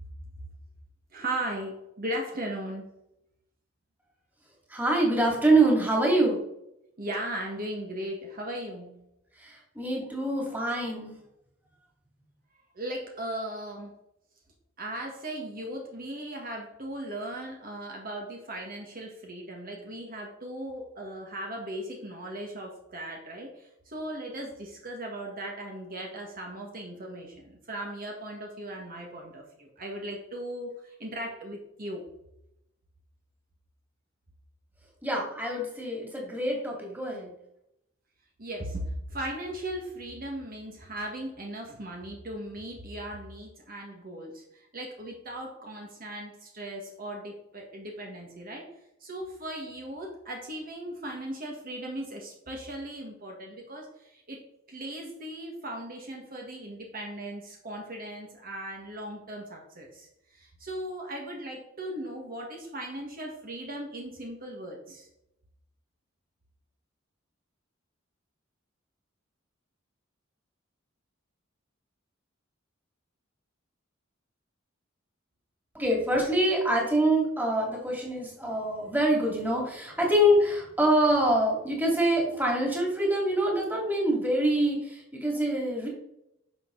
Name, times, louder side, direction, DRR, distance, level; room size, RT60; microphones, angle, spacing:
voice 1, 1.1-2.8 7.0-9.0 12.7-14.0 14.8-32.0 38.4-48.7 49.0-65.1, right 1 dB, 50° right, 0 dB, 1.8 m, -38 dB
voice 2, 4.7-6.4 9.4-11.1 35.0-37.3 75.7-85.9, right 1 dB, 10° right, -1 dB, 2.7 m, -25 dB
11.0 x 6.5 x 4.0 m, 0.81 s
head